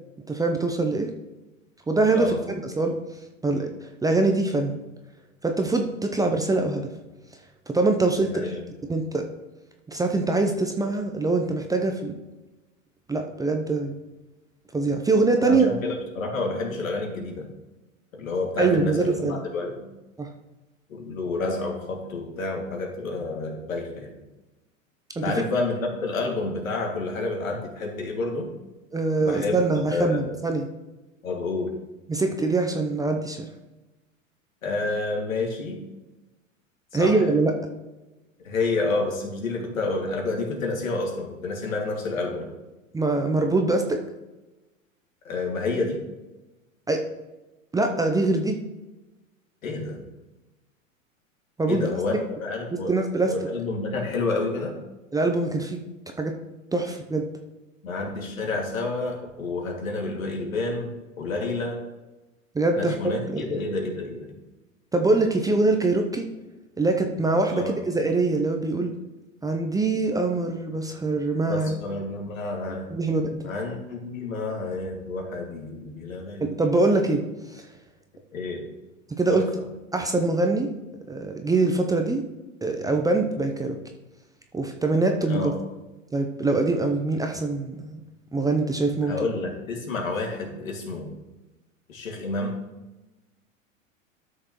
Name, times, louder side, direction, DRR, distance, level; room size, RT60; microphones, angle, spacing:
voice 1, 0.3-1.1 1.9-3.0 3.4-4.8 5.4-6.9 7.7-8.3 8.9-9.3 9.9-12.2 13.1-13.9 14.7-15.7 18.6-19.4 20.2-20.3 28.9-30.7 32.1-33.5 36.9-37.5 42.9-44.0 46.9-47.0 47.7-48.6 51.6-51.9 52.9-53.3 55.1-55.8 56.2-56.3 56.7-57.3 62.5-63.0 63.3-63.6 64.9-66.3 66.8-68.9 69.4-71.7 72.9-73.5 76.4-77.2 77.5-77.6 79.2-79.4 79.9-80.7 81.1-82.2 82.6-83.8 84.5-85.5 86.1-88.0 88.3-89.1, right 3 dB, 10° right, 4 dB, 0.7 m, -23 dB
voice 2, 8.2-8.6 15.4-17.5 18.1-19.9 20.9-24.2 25.2-28.5 29.2-29.6 29.9-30.3 31.2-31.7 34.6-35.8 36.9-37.3 38.4-42.5 45.2-46.0 49.6-50.0 51.7-52.9 53.3-54.8 57.8-61.8 62.7-64.4 67.5-67.8 71.4-72.9 73.4-76.5 78.3-78.7 79.3-79.6 85.3-85.5 89.0-91.1 91.9-92.6, left 3 dB, 75° left, 1 dB, 2.4 m, -29 dB
12.5 x 6.5 x 3.1 m, 1.1 s
hypercardioid pair, 95°, 40 cm